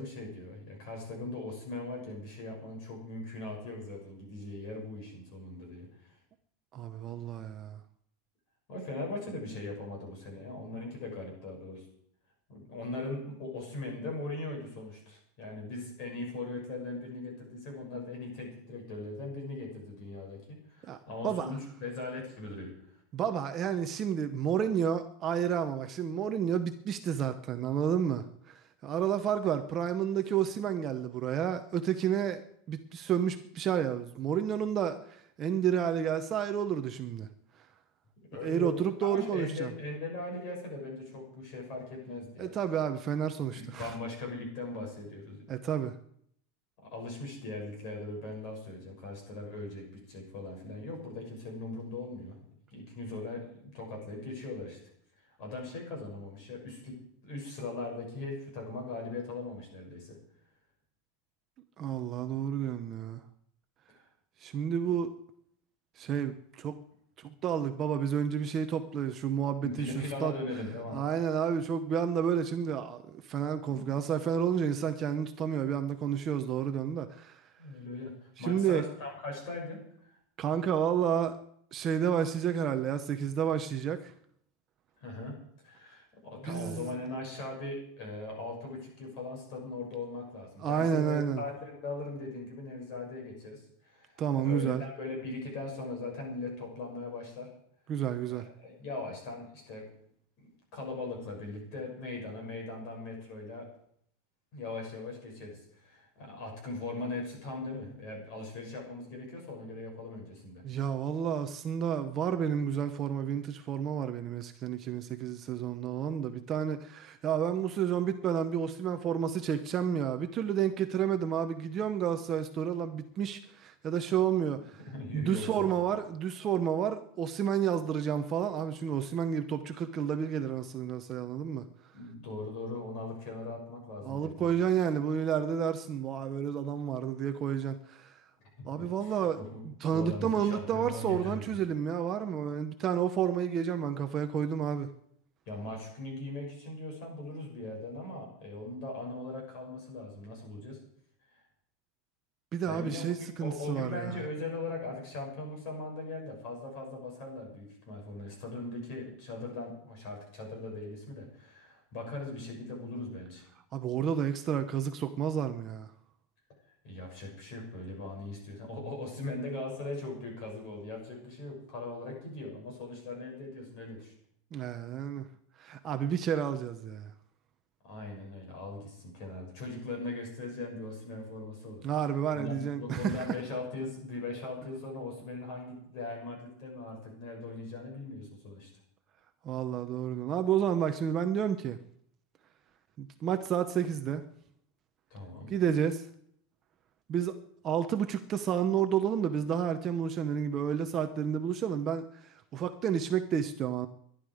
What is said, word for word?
şey diyor. Ya karşı takımda Osimhen varken bir şey yapmanın çok mümkünatı yok zaten. Gideceği yer bu işin sonunda diye. Abi vallahi ya. Ama Fenerbahçe de bir şey yapamadı bu sene ya. Onlarınki de garip daha doğrusu. Onların o Osimhen'i de Mourinho'ydu sonuçta. Yani biz en iyi forvetlerden birini getirdiysek onlar da en iyi teknik direktörlerden birini getirdi dünyadaki. Ya, ama baba, sonuç rezalet gibi duruyor. Baba yani şimdi Mourinho ayrı ama bak şimdi Mourinho bitmişti zaten, anladın mı? Arada fark var. Prime'ındaki Osimhen geldi buraya. Ötekine bitmiş sönmüş bir şey ya. Mourinho'nun da en diri hali gelse ayrı olurdu şimdi. Eğri oturup doğru konuşacağım. Eğri hali gelse de bence çok bir şey fark etmezdi. E tabi abi, Fener sonuçta. Bambaşka bir ligden bahsediyoruz. E tabi. Alışmış diğer liglerde, ben laf söyleyeceğim. Karşı taraf ölecek, bitecek falan filan. Yok, burada kimsenin umurunda olmuyor. İkiniz oraya tokatlayıp geçiyorlar işte. Adam şey kazanamamış ya. Üst, üst sıralardaki hiçbir takıma galibiyet alamamış neredeyse. Allah, doğru diyorsun ya. Şimdi bu şey çok çok dağıldık baba. Biz önce bir şey toplayız. Şu muhabbeti, şu stat. Aynen abi, çok bir anda böyle şimdi Fener Galatasaray Fener olunca insan kendini tutamıyor. Bir anda konuşuyoruz, doğru döndü de. Şimdi tam kaçtaydı? Kanka valla şeyde başlayacak herhalde ya. sekizde başlayacak. Hı hı. O, tamam, o zaman en aşağı bir e, altı buçuk gibi falan stadın orada olmak lazım. Aynen aynen. Saatlerinde alırım dediğim gibi Nevzade'ye geçeriz. Tamam, böyle güzel. Böyle bir ikiden sonra zaten millet toplanmaya başlar. Güzel güzel. E, yavaştan işte kalabalıkla birlikte meydana, meydandan metroyla yavaş yavaş geçeriz. Yani Atkın formanın hepsi tam değil mi? Eğer alışveriş yapmamız gerekiyorsa ona göre yapalım öncesinde. Ya valla aslında var benim güzel forma, vintage forma var benim eskiden iki bin sekiz sezonunda olan da bir tane. Ya ben bu sezon bitmeden bir Osimhen forması çekeceğim ya. Bir türlü denk getiremedim abi. Gidiyorum Galatasaray Store'a, lan bitmiş ya da şey olmuyor. Düz forma var, düz forma var. Osimhen yazdıracağım falan. Abi çünkü Osimhen gibi topçu kırk yılda bir gelir aslında Galatasaray'a, anladın mı? Doğru doğru, onu alıp kenara atmak lazım. Alıp koyacaksın yani, bu ileride dersin vay böyle adam vardı diye koyacaksın. Abi valla tanıdıkta manıdıkta varsa oradan çözelim ya, var mı? Yani bir tane o formayı giyeceğim ben, kafaya koydum abi. Ya maç günü giymek için diyorsan buluruz bir yerden ama e, onun da anı olarak kalması lazım. Nasıl bulacağız? Bir de yani abi şey sıkıntısı o, o var bence ya. Özel olarak artık şampiyonluk zamanında geldi. Fazla fazla basarlar büyük ihtimal formayı. Stad önündeki çadırdan, artık çadırda değil ismi de. Bakarız, bir şekilde buluruz bence. Abi orada da ekstra kazık sokmazlar mı ya? E, yapacak bir şey yok, böyle bir anı istiyorsan. O, o Osimhen'de Galatasaray'a çok büyük kazık oldu. Yapacak bir şey yok. Para olarak gidiyor ama sonuçlarını elde ediyorsun, öyle düşün. Yani, abi bir kere alacağız ya. Aynen öyle, al gitsin kenarda. Çocuklarına göstereceğim bir Osimhen forması olur. Harbi var ya diyeceksin. beş altı yıl, beş altı yıl sonra Osimhen'in hangi Real Madrid'de mi artık nerede oynayacağını bilmiyorsun sonuçta. Vallahi doğru diyorsun. Abi o zaman bak şimdi ben diyorum ki maç saat sekizde. Tamam. Gideceğiz. Biz altı buçukta sahanın orada olalım da biz daha erken buluşalım. Dediğim gibi öğle saatlerinde buluşalım. Ben ufaktan içmek de istiyorum abi.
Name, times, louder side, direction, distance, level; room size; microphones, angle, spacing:
voice 1, 0.0-6.1 8.7-11.8 12.5-22.7 38.3-42.5 43.5-45.4 46.8-52.4 52.7-54.8 55.4-60.2 69.6-71.0 73.7-73.9 77.6-79.8 85.0-85.4 85.6-97.5 98.6-99.9 100.4-103.7 104.5-110.6 124.8-125.7 131.9-134.6 138.6-139.6 139.9-141.6 145.5-150.8 152.7-153.1 153.4-163.4 166.8-174.1 177.8-181.9 182.3-188.7 195.1-195.5, left 2 dB, 40° left, 7.0 m, -40 dB
voice 2, 6.7-7.8 20.8-21.0 21.2-21.5 23.1-32.4 32.7-37.3 38.4-39.7 42.4-43.9 45.5-45.9 61.8-63.2 64.4-65.1 66.0-66.8 67.2-70.3 70.9-77.4 78.4-78.9 80.4-81.4 81.7-84.1 86.4-87.0 90.6-91.4 94.2-94.8 97.9-98.5 110.6-124.8 125.1-131.7 134.0-138.2 138.6-144.9 152.5-154.2 163.7-165.9 174.5-175.3 175.6-177.1 181.8-183.4 189.4-191.8 193.0-194.2 195.5-196.1 197.1-197.4 197.6-203.9, right 8 dB, 25° right, 0.8 m, -31 dB
21.0 x 11.5 x 5.0 m
supercardioid pair, 180°, 0 cm